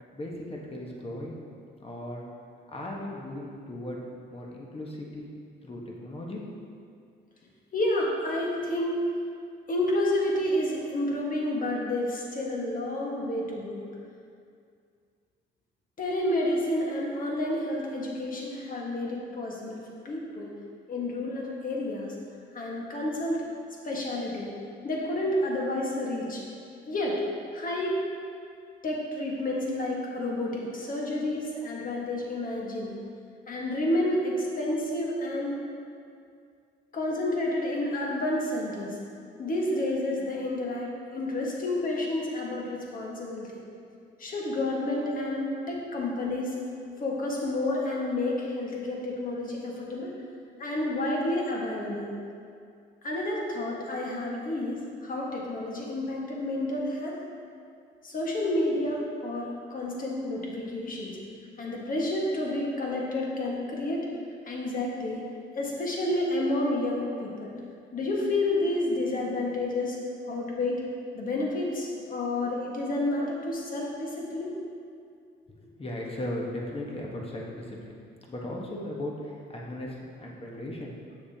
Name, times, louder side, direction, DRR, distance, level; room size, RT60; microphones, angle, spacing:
voice 1, 0.1-1.4 1.8-2.2 2.7-4.0 4.3-5.3 5.6-6.6 75.5-78.0 78.3-80.9, left 1 dB, 30° left, -2 dB, 1.2 m, -37 dB
voice 2, 7.7-9.1 9.7-13.8 16.0-20.5 20.9-22.1 22.5-23.5 23.8-24.6 24.8-26.4 26.9-27.2 27.5-28.0 28.8-33.0 33.5-35.6 36.9-39.0 39.4-43.6 44.2-46.5 47.0-50.1 50.6-52.1 53.0-57.1 58.0-61.2 61.6-64.1 64.5-65.2 65.5-67.5 67.9-70.0 70.3-70.8 71.1-74.6, left 1 dB, 45° left, -3 dB, 1.5 m, -30 dB
8.3 x 6.6 x 2.9 m, 2.3 s
cardioid pair, 90°, 20 cm